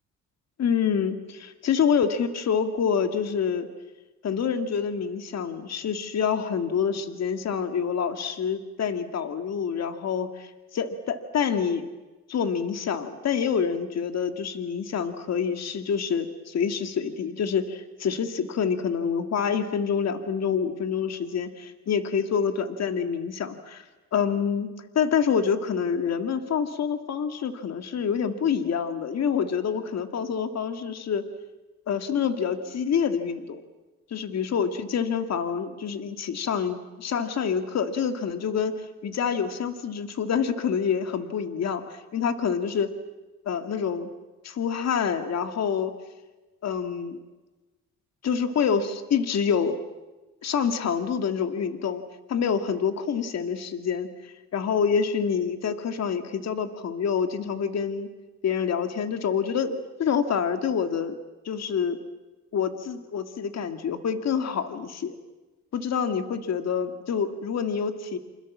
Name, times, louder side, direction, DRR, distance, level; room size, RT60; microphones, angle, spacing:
voice 1, 0.6-3.7 4.2-11.9 12.3-23.8 24.1-24.7 25.0-31.3 31.9-33.6 34.1-42.9 43.5-44.1 44.4-45.9 46.6-47.2 48.2-49.8 50.4-52.0 52.3-58.1 58.4-61.2 61.4-62.0 62.5-65.2 65.7-68.2, left 7 dB, 60° left, 8 dB, 2.2 m, -27 dB
28.5 x 26.5 x 7.4 m, 1.2 s
cardioid pair, 90°, 30 cm